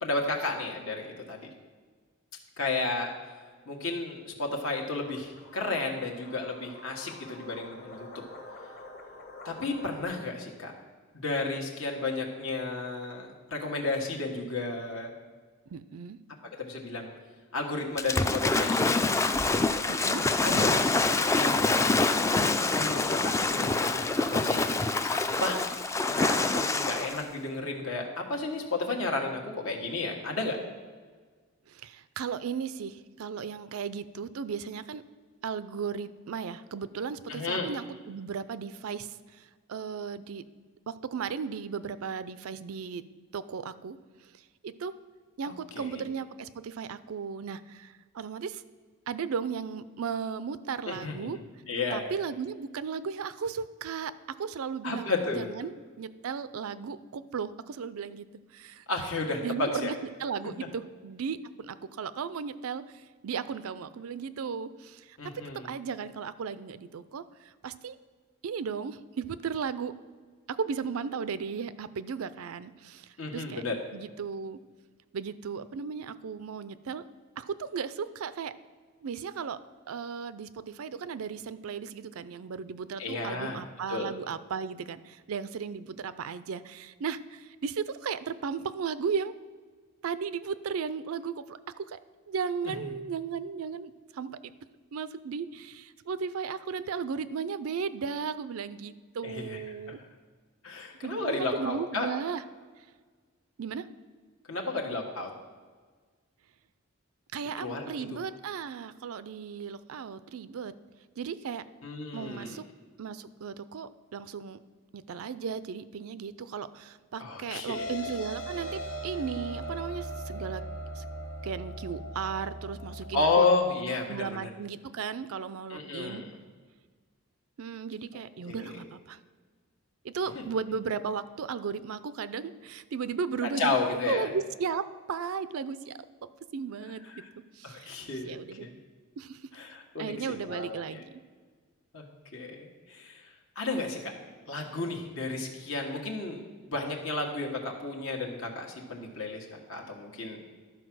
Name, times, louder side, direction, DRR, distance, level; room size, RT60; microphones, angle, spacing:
voice 1, 0.0-1.5 2.6-3.1 3.7-8.1 9.4-10.7 11.1-15.1 16.6-17.1 17.5-19.0 20.4-22.0 22.8-24.7 25.0-25.6 26.1-30.6 37.3-37.7 45.7-46.0 50.9-51.3 51.7-52.0 54.8-55.4 58.9-59.9 65.2-65.7 73.2-73.7 83.0-83.6 83.9-84.1 92.6-92.9 99.2-99.6 99.9-100.0 100.6-102.1 104.5-105.3 107.6-108.2 111.8-112.6 117.2-118.0 123.1-124.2 125.7-126.3 128.5-128.7 130.3-130.4 133.4-134.3 137.1-137.3 137.6-138.8 139.5-141.0 141.9-142.1 142.3-143.3 143.5-144.1 144.5-150.4, left 3 dB, 75° left, 0 dB, 1.4 m, -32 dB
sound 1, 4.8-10.0, left 2 dB, 45° left, 1.2 m, -47 dB
voice 2, 15.7-16.2 19.9-20.2 31.7-35.0 35.4-40.4 40.9-43.0 43.3-44.9 45.4-48.6 49.1-51.4 51.9-55.7 56.0-58.3 58.5-58.8 59.3-59.9 60.2-68.0 68.4-69.9 70.5-73.6 73.9-74.6 75.1-77.0 77.4-78.6 79.0-89.3 90.0-92.0 92.3-94.5 94.9-100.0 101.0-102.4 103.6-103.9 107.3-110.7 111.2-111.7 112.1-112.7 113.0-114.6 114.9-120.6 120.9-121.0 121.4-123.5 124.1-126.2 127.6-129.2 130.0-133.8 134.1-136.1 136.5-137.2 137.5-138.0 138.2-138.7 139.2-139.5 140.0-141.2, right 6 dB, 85° right, 15 dB, 0.4 m, -35 dB
Waves surf / Splash splatter, 18.0-27.2, left 3 dB, 15° left, 0.3 m, -26 dB
sound 2, 117.7-123.3, right 1 dB, 90° left, 1.8 m, -38 dB
12.0 x 4.7 x 6.1 m, 1.5 s
head